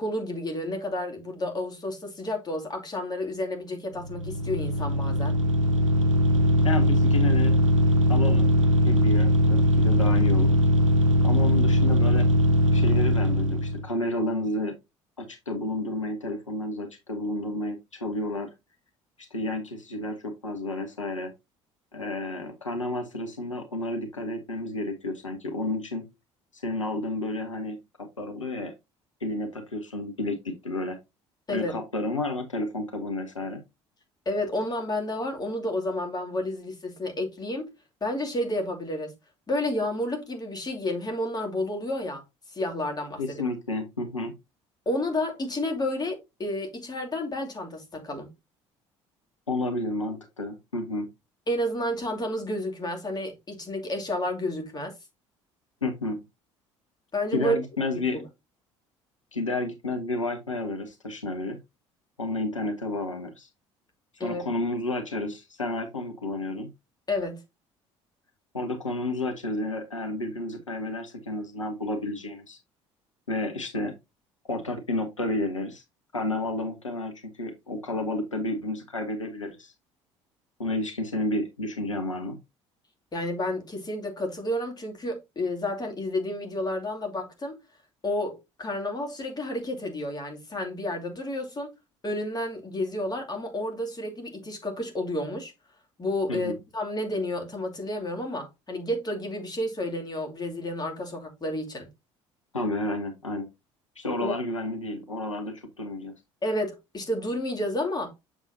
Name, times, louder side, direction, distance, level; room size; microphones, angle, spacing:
voice 1, 0.0-5.4 31.5-31.8 34.3-37.7 38.0-39.1 39.5-43.4 44.9-48.3 51.5-54.9 57.1-57.6 58.1-58.2 64.2-64.5 67.1-67.4 83.1-87.6 88.0-91.7 92.0-95.5 96.0-101.9 104.2-104.3 106.4-108.1, left 1 dB, 25° left, 2.5 m, -31 dB
sound 1, 4.0-13.9, equal, 85° right, 0.5 m, -21 dB
voice 2, 6.6-7.6 8.1-8.5 8.9-10.6 11.2-12.3 12.7-14.7 15.2-18.5 19.2-21.3 21.9-26.0 26.5-28.7 29.2-31.0 31.5-33.6 43.2-44.3 49.5-51.1 55.8-56.2 57.3-58.2 59.3-61.6 62.2-63.5 64.2-66.7 68.5-72.6 73.3-73.9 74.5-75.8 76.1-79.7 80.6-82.4 96.3-96.5 102.5-103.5 104.0-106.1, left 2 dB, 85° left, 1.0 m, -31 dB
7.2 x 6.4 x 2.7 m
figure-of-eight pair, 55°, 16 cm